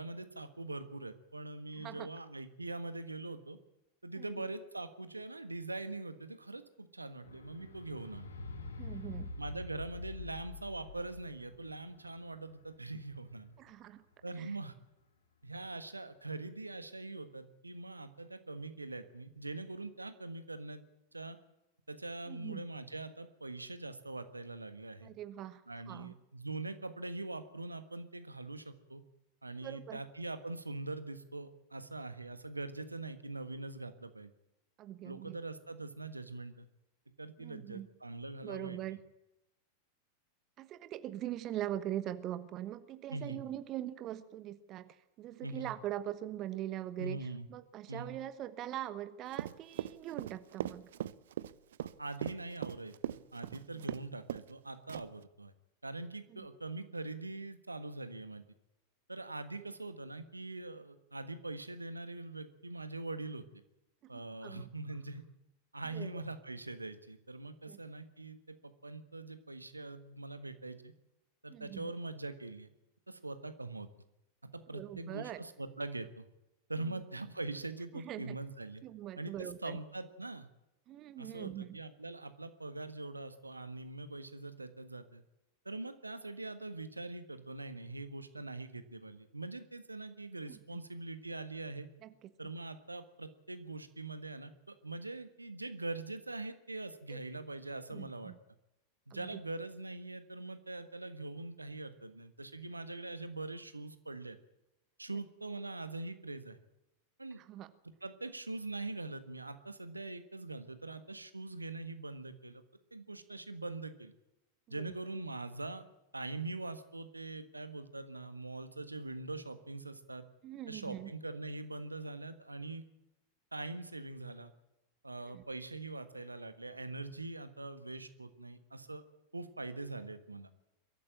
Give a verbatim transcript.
त्यामध्ये चाकू भरपूर आहेत. पण मी जेव्हा IKEAमध्ये गेलो होतो, तर तिथे हं. बरेच चाकूचे ना डिझायनिंग होते. ते खरंच खूप छान वाटले. मग मी तो घेऊन आलो. हं, हं. माझ्या घरामध्ये लॅम्पचा वापरच नाहीये. तो लॅम्प छान वाटत होता तरी घेऊन आलो. तर मग ह्या अशा खरेदी अशाही होतात, की मग आता त्या कमी केल्या आहेत मी. जेणेकरून त्या कमी करण्याच्या हं, हं. त्याच्यामुळे माझे आता पैसे जास्त वाचायला लागले आहेत. अरे वाह! आणि हां. जुने कपडेही वापरून आपण ते घालू शकतो आणि बरोबर. त्यातही आपण सुंदर दिसतो, असं आहे. असं गरजेचं नाही, की नवीनच घातलं पाहिजे. अगदी, लोकं अगदी. तर असतातच ना जजमेंटल. ते हं, करतीलच जज. हं. चांगलं घाला, वाईट बरोबर. घाला. असं कधी एक्झिबिशनला वगैरे जातो आपण. मग तिथे हं, अशा हं. युनिक, युनिक वस्तू दिसतात. जसं हं, की हं. लाकडापासून बनलेल्या वगैरे. हं, हं. मग अशा हं. वेळेला स्वतःला आवडता की घेऊन टाकता मग? आधी नाही आवडायचं. आधी तर घेऊन टाकायचो. आता आवडतो आहे. कारण की हं. क कमी खरेदी चालू झाली आहे माझी. तर आधी कसं होतं ना, की अ, आधी पैसे देणारे व्यक्ती माझे वडील होते. अ, हां. म्हणजे आई बरं. मला पैसे द्यायची. तर मग हं. कसं ना, की ते पप्पांचं जे पैसे अ, मला भेटायचे, तर हं, हं. त्याच्यावर मज्जा केली आहे. आता स्वतः कमवतो. आता प्रत्येक गोष्ट बरोबर. स्वतः घेतो. तर हं. मग त्या पैशाची खूप किंमत झाली आहे किंमत आणि ते बरोबर. संपतात ना. हं, असं हं, होतं, हं. की आपल्याला आपला पगार जेवढा असतो, आ, निम्मे पैसे जर त्याच्यात जातायत, तर मग त्यासाठी आता विचारही करतो, नाही, नाही, ही गोष्ट नाही घेतली पाहिजे. म्हणजे तेच आहे ना, की एक हं, हं. रिस्पॉन्सिबिलिटी आली आहे. नक्कीच, तर मग नक्कीच. आता प्रत्येक गोष्टीमध्ये आहे ना, क म्हणजे की जे गरजेचं आहे ते असं तेच. घ्यायला पाहिजे असं हं, मला हं. वाटतं. ज्याला अगदी. गरज नाहीये, तर मग त्या त्याला घेऊन काही अर्थ नाही. जसे की माझ्याकडे असे बरेच शूज पडलेत. हं. शूजचं मला आजही क्रेझ आहे. पण हां. प्रत्येक शूज नाही घालत मी. आता सध्या एकच घालतोय. तर आता शूज घेणंही बंद केलं. प्रत्येक गोष्ट अशी बंद केली. बरोबर. जेणेकरून माझा टाईमही वाचतो. ते काय बोलतात ना, मॉलचं जे विंडो शॉपिंग्स असतात, त्या हं, हं. शॉपिंग करणंही बंद झाल्यात आणि टाईम सेव्हिंग झाला. अ, हं. पैसेही वाचायला लागले. एनर्जी आता वेस्ट होत नाही. असं खूप फायदे झालेत मला.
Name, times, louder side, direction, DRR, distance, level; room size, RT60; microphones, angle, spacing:
voice 1, 0.0-3.6 4.0-8.3 9.4-13.6 14.2-14.7 15.4-20.8 21.1-21.4 21.9-25.1 25.7-29.0 29.4-34.3 35.0-36.6 37.2-38.8 43.1-43.4 45.4-45.7 47.0-47.5 47.9-48.1 52.0-55.5 55.8-58.4 59.1-63.4 64.1-65.2 65.7-70.9 71.4-72.7 73.1-73.9 74.5-76.3 76.7-78.8 79.2-80.5 81.2-85.2 85.6-91.9 92.4-98.3 99.1-104.4 105.0-106.6 107.2-107.4 108.0-112.6 112.9-114.1 114.7-115.8 116.1-120.2 120.7-122.8 123.5-124.5 125.0-129.0 129.3-130.5, right 2 dB, 80° right, 11 dB, 1.4 m, -43 dB
voice 2, 1.8-2.1 4.2-4.5 8.8-9.3 13.6-14.0 14.4-14.5 22.3-22.7 25.0-25.6 25.9-26.2 29.6-30.0 34.8-35.3 37.4-37.9 38.4-39.0 40.6-50.9 56.3-56.5 64.0-64.1 64.4-64.7 65.9-66.2 67.6-67.8 71.5-71.9 74.7-75.4 77.9-78.4 78.8-79.8 80.9-81.8 90.5-90.8 92.0-92.3 97.1-97.2 97.9-98.4 99.1-99.3 107.4-107.7 114.7-114.9 120.4-121.1 125.3-125.4, right 12 dB, 35° right, 13 dB, 1.1 m, -42 dB
sound 1, 7.2-13.7 14.5-14.6, left 3 dB, 70° left, 2.2 m, -46 dB
Run, 49.3-54.0 54.3-54.5 54.9-55.2, right 11 dB, 60° right, 0.7 m, -39 dB
23.0 x 13.5 x 8.7 m, 0.91 s
figure-of-eight pair, 90°, 0 cm